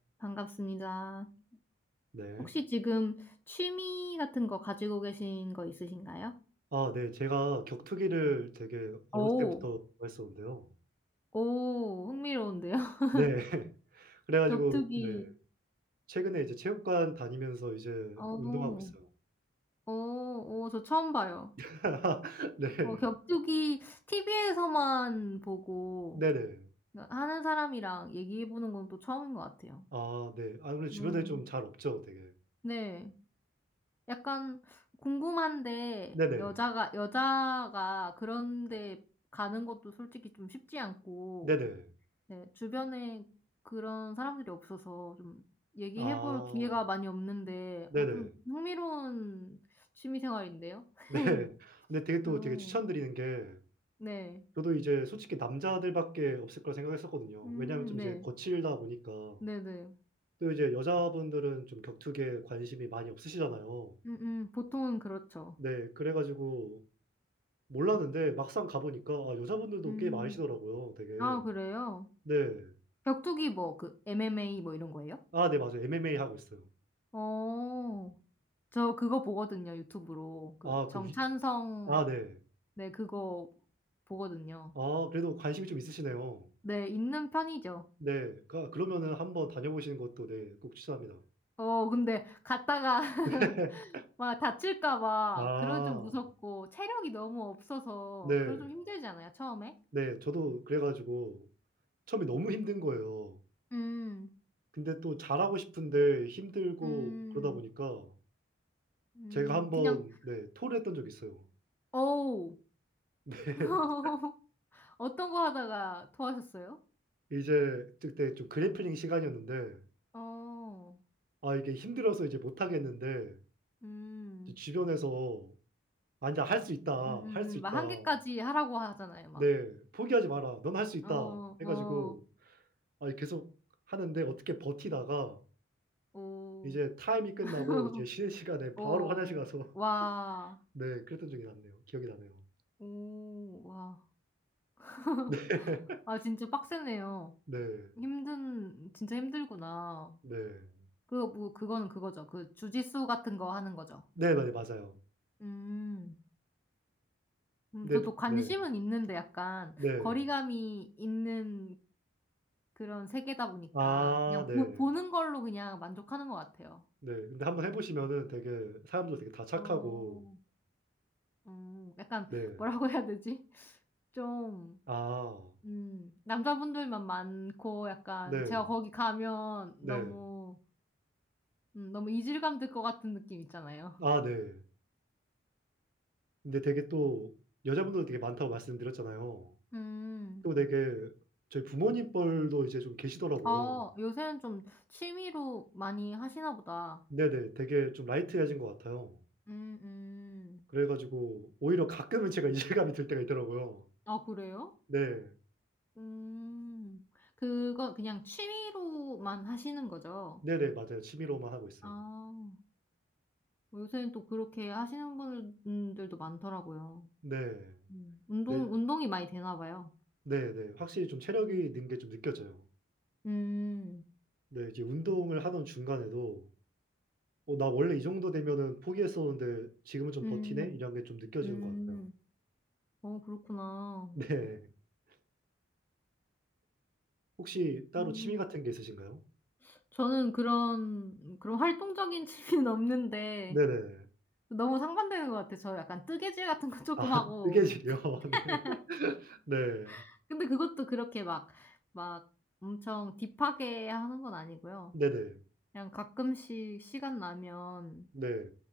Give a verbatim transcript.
반갑습니다. 네. 혹시 지금 취미 같은 거 가지고 계신 거 있으신가요? 아 네. 제가 격투기를 되게 어렸을 오. 때부터 좋아했었는데요. 오 흥미로운데요. 네. 그래 가지고 네. 격투기. 최근에 이제 체육관 다니면서 이제 운동하고 어. 있어요. 어 어 저 처음 봐요. 어 네. 격투기 티비에서만 보고 네네. 그 하는 사람이랑 얘기해 보는 건 또 처음인 것 같아요. 아 네. 아 근데 주변에 좀 음. 잘 없죠 되게. 네. 약간 궁금한데 네네. 여자가 여자가 그런 데 가는 것도 솔직히 좀 쉽지 않고 네네. 네 주변에 그런 사람들이 없어서 좀 얘기해 볼 기회가 아. 많이 없는데 어 좀 네네. 흥미로운 취미 생활인데요. 네. 근데 되게 또 되게 어. 추천드리는 게 네. 저도 이제 솔직히 남자들밖에 없을 거라 생각했었거든요. 왜냐하면 음 좀 이제 네. 거칠다 보니까. 네네. 또 이제 여자분들은 좀 격투기에 관심이 많이 없으시잖아요. 음음. 보통은 그렇죠. 네. 그래 가지고 몰랐는데 막상 가 보니까 아 여자분들도 꽤 음. 많으시더라고요 되게. 아 그래요? 네. 격투기 뭐 그 MMA 뭐 이런 거예요? 아 네 맞아요. MMA 하고 있어요. 어. 저 그거 보거든요 유튜브로. 그 아 그 휘 아 정찬성 네. 네 그거 보거든요. 아 그래도 관심이 좀 있으시네요. 네 있는 편이죠. 네. 그 그러면은 한번 다녀보시는 것도 네 꼭 추천합니다. 어 근데 갔다가 네. 막 다칠까 봐 그래서 좀 아. 무섭고 체력이 너무 없어서 그래서 좀 네. 힘들잖아요 처음에. 네. 저도 그래 가지고 처음에 너무 힘든 거예요. 음. 근데 또 잘하고 싶은데 힘들고 그러다 음. 보니까 제가 음 그냥 한번 네 토를 했던 적이 있어요. 어우. 네. 어떤 거 하다가 토하셨어요? 이제 그때 좀 그래플링 시간이었는데 어. 아 이게 힘들어서 이제 못 하겠는데 이제 음. 주변에서 "아니다. 할 수 있다. 할 수 음음음 막 있다." 한계까지 하라고 하잖아요 막. 네. "포기하지 마라. 넌 할 수 있다." 어 해 어. 가지고 아 계속 하는데 어떻게 버티다가 오. 이제 타임이 끝나고 이제 쉬는 시간에 바로 화장실 어. 가서 와. 네 그랬던 적이 났네요. 기억이 나네요. 오 와. 네. 아 진짜 빡세네요. 네. 힘든 진짜 힘들구나. 네. 그 뭐 그거는 그거죠. 그 주짓수 같은 거 하는 거죠? 네 네 맞아요. 음. 음 네 저도 네. 관심은 있는데 약간 네. 거리감이 있는 그런 세계다 보니까 아 그냥 보 네. 보는 걸로 그냥 만족하는 것 같아요. 네. 근데 한번 해 보시면은 되게 사람들 되게 다 착하고 어. 음 약간 네. 뭐라고 해야 되지? 좀 아. 음 남자분들만 많고 약간 제가 네. 거기 가면 네. 너무 음 너무 이질감 들 것 같은 느낌 있잖아요. 아 네. 근데 되게 또 여자분들도 되게 많다고 말씀드렸잖아요. 음. 또 되게 저희 부모님 뻘도 이제 좀 계시더라고요. 아 요새는 좀 취미로 많이 하시나 보다. 네네. 되게 좀 라이트해진 것 같아요. 음음. 그래 가지고 오히려 가끔은 제가 이질감이 들 때가 있더라고요. 아 그래요? 네. 음. 그거 그냥 취미로만 하시는 거죠? 네네. 맞아요. 취미로만 하고 있어요. 아. 요새는 또 그렇게 하시는 분 분들도 많더라고요. 네. 음. 운동 네. 운동이 많이 되나 봐요. 네네. 확실히 좀 체력이 는 게 좀 느껴져요. 음. 네. 이제 운동을 하던 중간에도 '어 나 원래 이 정도 되면은 포기했었는데 지금은 좀 버티네.' 음. 이런 게 좀 느껴지는 것 같아요. 음. 어 그렇구나. 네. 혹시 따로 취미 음. 같은 게 있으신가요? 저는 그런 그런 활동적인 취미는 없는데 네네. 너무 상반되는 것 같아요. 저 약간 뜨개질 같은 거 쪼끔 아 하고 뜨개질이요? 네. 네. 근데 그것도 그렇게 막 막 엄청 딥하게 하는 건 아니고요. 네네. 그냥 가끔씩 시간 나면 네.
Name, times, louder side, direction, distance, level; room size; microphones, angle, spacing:
voice 1, 0.2-1.3 2.4-6.3 9.1-9.7 11.3-13.3 14.5-15.2 18.2-19.0 19.9-21.5 22.8-26.2 26.9-29.9 30.9-31.4 32.6-33.1 34.1-39.0 39.3-41.5 42.3-43.3 43.7-45.4 45.7-49.6 50.0-51.4 52.3-52.8 54.0-54.5 57.4-58.3 59.4-59.9 64.0-65.6 69.8-70.4 71.2-72.1 73.1-75.2 77.1-78.2 78.7-82.0 82.8-83.5 84.1-84.7 86.6-87.9 91.6-93.9 94.2-99.7 103.7-104.3 106.8-107.6 109.2-110.0 111.9-112.6 113.6-114.3 114.7-116.8 120.1-121.0 123.8-124.6 127.1-129.4 131.0-132.2 136.1-136.8 137.4-138.1 138.8-139.4 139.7-140.6 142.8-144.0 144.8-145.7 146.1-147.3 148.0-150.2 151.1-154.0 155.4-156.2 157.7-161.8 162.8-166.8 169.6-170.4 171.5-173.8 174.1-174.8 175.6-180.6 181.7-184.0 189.7-190.5 193.4-197.0 199.5-200.6 204.1-204.7 206.0-210.4 211.8-212.6 213.7-217.1 217.9-219.9 221.5-221.8 223.2-224.0 230.2-230.8 231.4-232.1 233.0-234.2 238.0-238.4 239.6-243.6 244.5-247.6 248.3-248.8 249.9-252.2 252.6-255.0 255.7-258.1, left 1 dB, 10° left, 0.4 m, -36 dB
voice 2, 2.1-2.5 6.7-9.3 9.6-10.6 13.1-13.6 13.9-15.3 16.1-18.8 21.6-23.0 26.1-26.6 29.9-32.3 36.1-36.5 41.4-41.9 46.0-46.7 47.9-48.3 51.1-51.5 51.9-53.6 54.6-59.4 60.4-63.9 65.6-66.8 67.7-71.4 72.3-72.7 75.3-76.6 80.6-81.1 81.9-82.4 84.7-86.5 88.0-91.2 93.4-94.0 95.4-96.1 98.2-98.7 99.9-101.4 102.1-103.4 104.8-108.1 109.3-111.4 113.3-113.7 117.3-119.8 121.4-123.3 124.6-125.5 126.2-128.0 129.4-132.2 133.0-133.4 133.9-135.4 136.6-139.7 140.7-142.3 145.3-146.0 147.5-147.9 150.2-150.6 154.2-154.9 157.8-158.0 158.3-158.5 159.8-160.1 163.7-164.8 167.0-170.2 172.3-172.6 174.9-175.5 178.3-178.6 179.8-180.1 184.0-184.6 186.4-187.3 187.6-189.5 190.4-191.1 191.5-193.7 197.1-199.1 200.7-203.8 204.9-205.3 210.4-211.9 217.2-217.7 218.5-218.7 220.3-222.5 224.5-226.4 227.5-232.0 234.2-234.6 237.4-239.2 243.5-244.1 247.0-248.6 248.9-250.0 254.9-255.4 258.1-258.5, right 2 dB, 45° right, 0.7 m, -34 dB
7.2 x 3.0 x 6.0 m
head